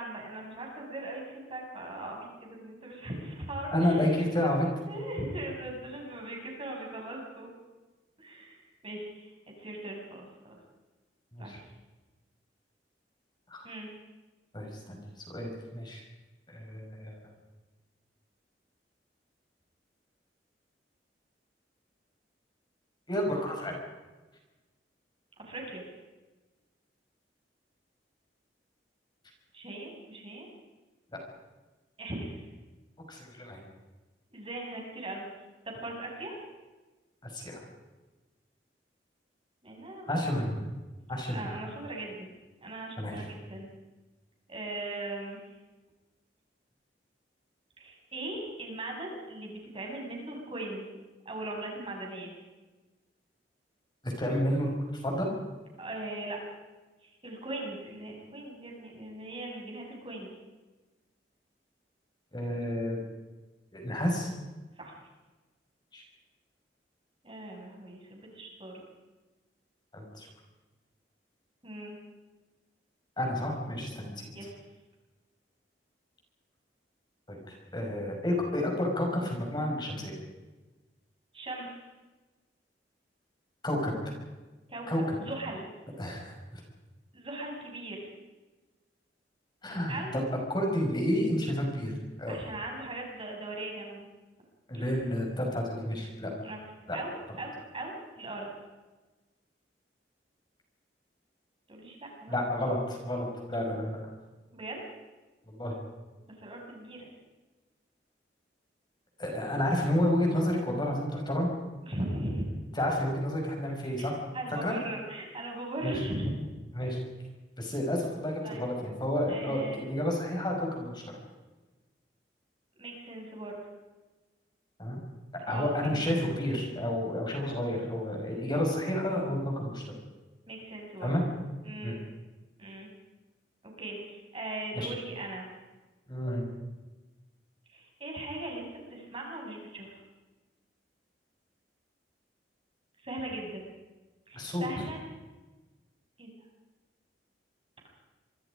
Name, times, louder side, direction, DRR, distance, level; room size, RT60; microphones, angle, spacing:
voice 1, 0.0-4.6 4.9-7.5 8.2-9.3 9.6-10.6 11.4-11.5 13.6-13.9 25.4-25.8 29.5-30.5 32.0-32.5 34.3-35.3 35.7-36.4 39.6-40.3 41.3-42.3 42.6-43.7 44.5-45.5 47.8-50.9 51.3-52.3 55.8-56.4 57.0-60.3 64.8-65.0 67.2-68.7 71.6-72.0 74.3-74.6 81.3-81.9 84.7-84.9 85.2-85.7 87.1-88.1 89.9-90.2 92.3-94.1 94.7-94.9 96.4-96.6 96.9-98.5 101.7-102.5 104.5-104.9 106.2-107.1 111.8-112.5 114.0-116.3 118.4-118.7 119.3-119.8 122.8-123.6 125.4-126.3 130.5-131.1 131.6-132.0 132.6-132.9 133.6-135.5 137.7-140.0 143.0-143.7 144.3-145.0 146.2-146.3, right 1 dB, 30° right, -1 dB, 7.0 m, -39 dB
voice 2, 3.7-4.7 11.3-11.6 13.5-13.7 14.5-15.0 15.3-16.0 16.5-17.2 23.1-23.8 33.1-33.6 37.2-37.6 40.1-40.6 41.1-41.5 43.0-43.2 54.0-55.3 62.3-63.0 63.7-64.3 65.9-66.0 69.9-70.3 73.2-74.3 77.3-80.1 83.6-83.9 84.9-85.2 86.0-86.6 89.6-90.0 90.5-92.4 94.7-96.3 96.9-97.0 102.3-104.0 105.5-105.7 109.2-111.5 112.8-114.1 114.6-114.7 115.8-115.9 116.8-117.0 117.6-121.0 124.8-125.0 125.5-129.8 131.0-131.2 131.8-132.0 134.8-134.9 136.1-136.5 144.3-144.7, left 1 dB, 25° left, 0 dB, 5.9 m, -30 dB
27.0 x 24.0 x 5.2 m, 1.2 s
head